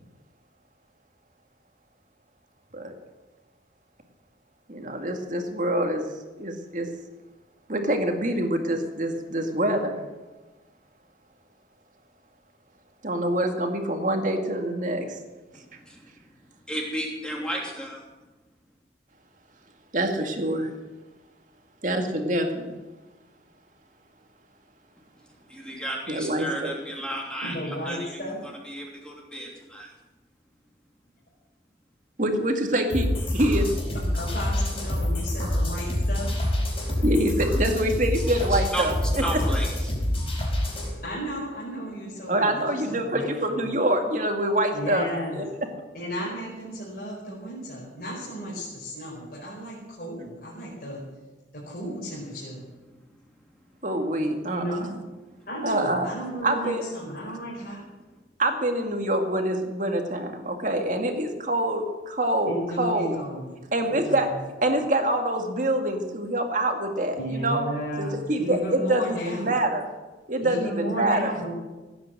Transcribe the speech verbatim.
But, you know, this, this world is, is, is, we're taking a beating with this, this, this weather. Don't know what it's going to be from one day to the next. It beat that white stuff. That's for sure. That's for definite. You either got to be stirred up, get loud, nine, I'm not even going to be able to go to bed tonight. What, what you say, Keith? He is. When you said the white stuff. Yeah, he said, that's what he said. He said the white stuff. Snowflakes. I know, I know you. So oh, I know you do because you're from New York, you know, with white stuff. Yes. And I happen to love the winter. Not so much the snow, but I like colder. I like the, the cool temperature. Oh, wait. Um, I, uh, I've been, I don't like hot. I've been in New York when it's winter time, okay, and it is cold, cold, cold, and it's got and it's got all those buildings to help out with that, you know, just to keep that. It doesn't even matter. It doesn't even matter.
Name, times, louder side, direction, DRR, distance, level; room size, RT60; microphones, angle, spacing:
voice 1, 4.7-6.0 6.4-6.9 7.7-10.0 13.0-15.1 19.9-20.7 21.8-22.7 26.1-26.7 32.2-33.7 37.0-39.4 42.3-45.0 45.3-45.4 53.8-54.8 55.6-56.1 56.4-56.8 58.4-63.2 63.7-64.3 64.6-67.7 68.0-69.8 70.3-71.3, right 1 dB, 45° right, 4 dB, 2.1 m, -25 dB
voice 2, 15.7-16.1 16.7-18.0 25.5-29.9 38.5-40.1, right 1 dB, 5° left, -1 dB, 3.0 m, -34 dB
voice 3, 27.4-28.4 33.9-36.4 41.0-43.6 44.7-45.4 45.9-51.0 51.5-52.6 54.5-54.9 55.5-57.8 62.5-63.5 63.9-64.3 67.2-69.6 70.4-71.5, equal, 55° left, -6 dB, 4.9 m, -34 dB
sound 1, 32.9-40.9, left 1 dB, 35° left, 5.1 m, -26 dB
17.0 x 9.4 x 7.8 m, 1.2 s
head